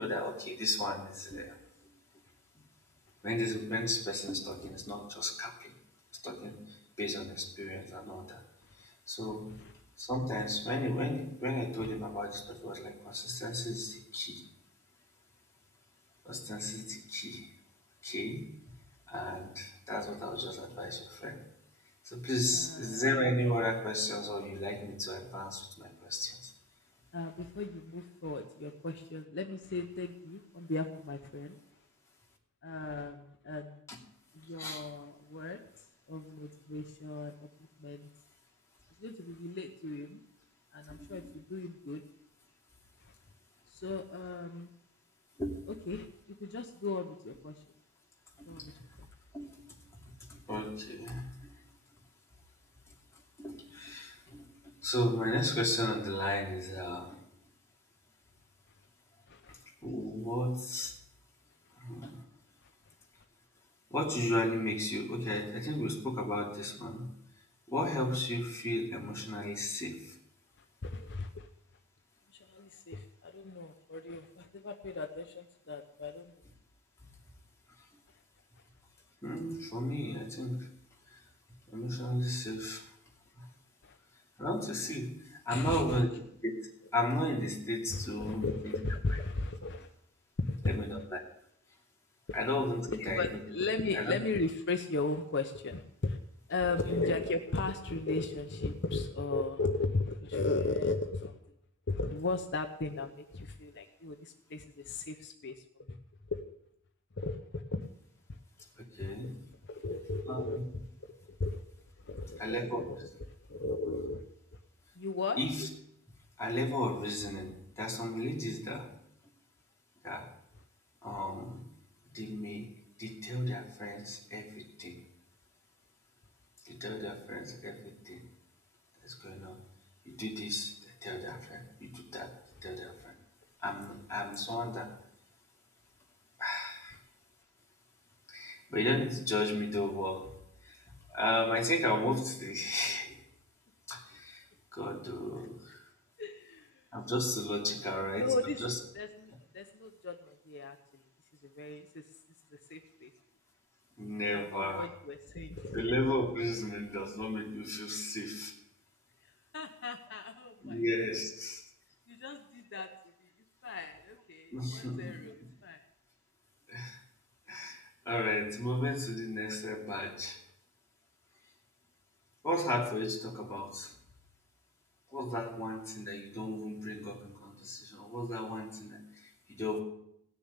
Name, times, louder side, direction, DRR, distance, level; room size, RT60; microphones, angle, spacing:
voice 1, 0.0-1.9 3.2-5.8 6.2-8.4 8.8-9.5 10.0-14.4 16.2-17.5 18.0-18.5 19.1-21.4 22.0-26.5 33.9-34.0 34.6-34.9 40.9-41.3 45.4-45.6 48.4-48.7 49.3-49.6 49.9-51.6 52.9-57.2 59.5-60.9 61.8-62.2 63.9-67.1 67.7-70.2 79.2-80.7 81.1-81.2 81.7-82.9 83.3-83.5 84.4-86.1 86.4-86.6 86.9-88.8 90.6-91.2 92.3-93.4 93.9-94.2 96.8-97.0 108.8-109.5 110.3-110.4 112.4-112.8 115.4-115.7 116.4-118.9 120.0-120.3 121.0-121.7 122.1-122.7 123.0-125.0 126.6-128.3 129.0-129.6 130.0-132.3 132.6-133.2 133.6-134.9 136.4-137.0 138.3-140.3 140.6-140.8 141.1-143.2 143.9-144.5 144.7-145.9 146.9-148.8 154.0-154.9 155.7-158.5 160.6-161.7 164.5-165.2 166.7-167.0 167.5-170.4 172.4-173.9 175.1-179.8, left 1 dB, 15° left, -2 dB, 2.7 m, -35 dB
voice 2, 22.5-23.0 27.1-31.6 32.6-33.8 34.3-35.6 36.1-37.5 37.8-38.1 39.0-40.2 40.7-42.0 43.0-43.1 43.7-44.7 45.9-46.1 46.4-47.6 48.5-48.8 59.3-59.6 70.8-71.5 72.5-76.3 83.8-84.0 85.5-86.0 87.9-89.9 90.4-90.8 92.3-92.4 93.0-96.2 96.5-101.4 101.9-105.6 105.9-106.0 106.3-106.5 107.2-107.9 109.0-109.3 109.7-110.6 111.0-111.6 112.0-113.1 113.5-114.2 115.0-115.4 146.2-146.7 147.9-148.6 148.9-150.8 151.4-152.0 152.7-153.1 154.3-155.8 159.5-160.8 162.1-162.9 163.2-163.3 163.6-165.8, left 3 dB, 50° left, 6 dB, 0.9 m, -36 dB
17.0 x 7.0 x 9.8 m, 0.73 s
head